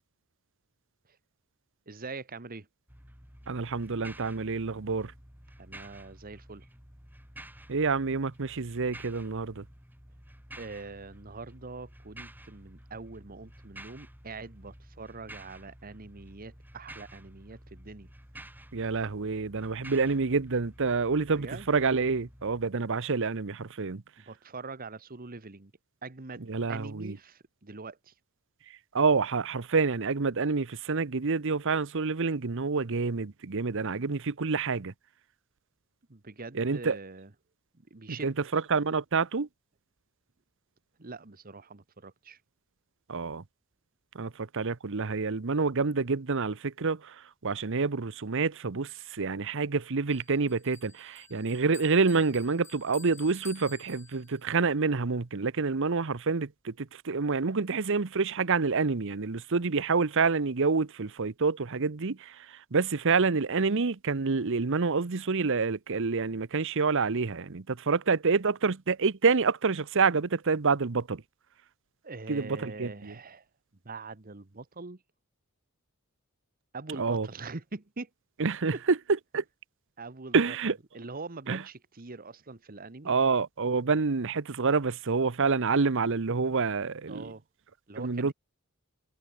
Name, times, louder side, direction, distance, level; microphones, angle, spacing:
voice 1, 1.9-2.7 5.6-6.7 10.6-18.1 21.3-21.7 24.2-25.7 26.0-28.1 36.1-37.3 37.7-38.3 41.0-42.4 72.0-73.5 73.8-75.0 76.7-78.1 78.7-78.8 80.0-80.6 80.9-83.2 87.1-87.4 87.9-88.3, right 3 dB, 45° right, 1.3 m, -43 dB
sound 1, 2.9-22.7, right 1 dB, 10° right, 6.3 m, -51 dB
voice 2, 3.5-5.1 7.7-9.6 18.7-24.0 26.5-27.2 28.9-34.9 36.5-37.0 38.2-39.5 43.1-43.4 44.1-47.2 47.4-71.2 72.3-73.1 77.0-77.3 78.4-78.7 79.3-79.4 80.3-80.8 81.5-81.6 83.1-87.2 88.0-88.3, right 4 dB, 60° right, 0.9 m, -28 dB
Bell, 50.1-54.6, left 4 dB, 10° left, 2.4 m, -52 dB
head